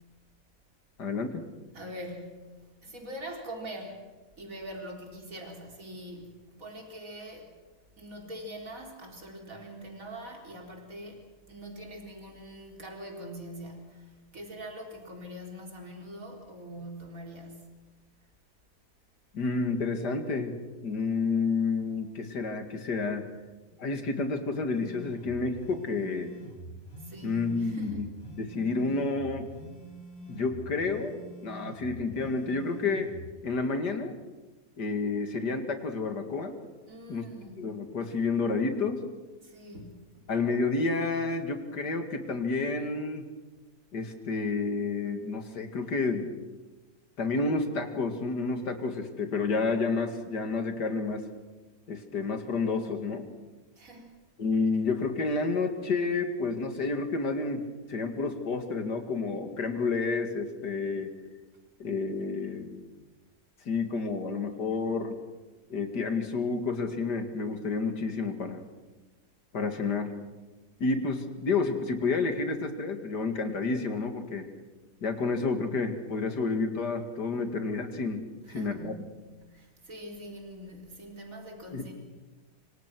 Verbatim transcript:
Adelante. A ver, si pudieras comer y beber lo que quisieras, así, ponle que no te llenas absolutamente nada y aparte no tienes ningún cargo de conciencia, ¿qué será lo que comerías más a menudo o tomarías? Mm, interesante. Mm, ¿qué será? ¿Qué será? Ay, es que hay tantas cosas deliciosas aquí en México que Sí. mm, decidir uno, yo creo, no, sí, definitivamente. Yo creo que en la mañana eh, serían tacos de barbacoa, unos tacos de Mm, barbacoa así bien doraditos. sí. Al mediodía, yo creo que también, este, no sé, creo que también unos tacos, un- unos tacos, este, pero ya, ya más, ya más de carne, más, este, más frondosos, ¿no? Y yo creo que en la noche, pues no sé, yo creo que más bien serían puros postres, ¿no? Como crème brûlés, este, eh, sí, como a lo mejor eh, tiramisú, cosas así, me, me gustaría muchísimo para, para cenar. Y pues, digo, si, si pudiera elegir estas tres, pues yo encantadísimo, ¿no? Porque ya con eso creo que podría sobrevivir toda, toda una eternidad sin, sin mercado. Sí, sin, sin temas de conciencia.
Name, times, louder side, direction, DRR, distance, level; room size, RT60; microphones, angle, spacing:
voice 1, 1.0-1.4 19.3-20.5 20.8-23.2 23.8-26.3 27.2-28.1 28.4-29.5 30.3-31.1 31.4-33.1 33.4-34.1 34.8-36.5 37.1-37.2 37.6-39.0 40.3-43.2 43.9-46.3 47.2-51.2 51.9-53.3 54.4-61.1 61.8-62.8 63.7-65.1 65.7-68.6 69.5-70.1 70.8-74.5 75.0-78.9 81.7-81.9, left 4 dB, 80° left, 6 dB, 2.7 m, -30 dB
voice 2, 1.7-4.0 4.4-7.6 8.0-17.7 27.0-28.1 36.9-37.6 39.4-40.3 53.8-54.1 78.4-79.2 79.5-81.9, right 1 dB, 55° right, 1 dB, 4.5 m, -43 dB
sound 1, 24.7-33.3, right 2 dB, 65° left, 3.8 m, -45 dB
26.0 x 25.0 x 6.2 m, 1.2 s
omnidirectional pair, 1.7 m